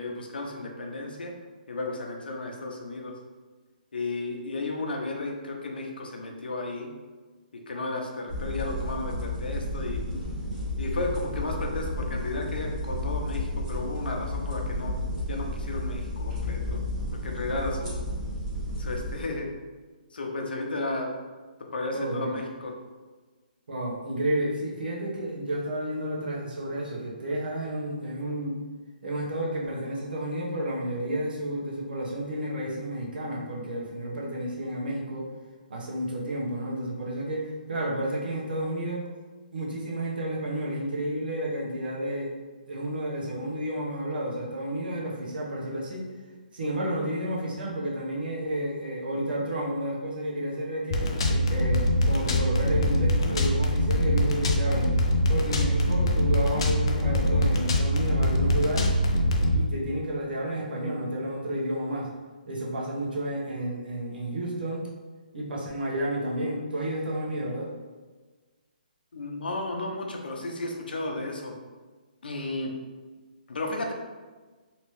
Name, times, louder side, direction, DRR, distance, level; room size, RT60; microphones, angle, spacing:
voice 1, 0.0-1.3 1.7-3.1 3.9-6.9 7.5-10.0 10.8-15.0 15.3-16.8 17.1-18.0 18.8-19.5 20.1-21.1 21.7-22.7 69.1-71.6 72.2-72.7 73.5-73.9, left 2 dB, 85° left, 1 dB, 0.7 m, -33 dB
sound 1, 8.3-19.2, left 1 dB, 10° right, 1.1 m, -32 dB
voice 2, 21.9-22.4 23.7-28.6 29.0-35.3 35.7-39.1 39.5-42.3 42.7-46.1 46.5-55.0 55.3-59.0 59.5-62.1 62.5-64.9 65.3-67.7, right 1 dB, 75° right, -3 dB, 1.0 m, -31 dB
sound 2, 50.9-59.6, equal, 30° left, 0.3 m, -23 dB
3.1 x 2.9 x 3.1 m, 1.3 s
hypercardioid pair, 175°, 5 cm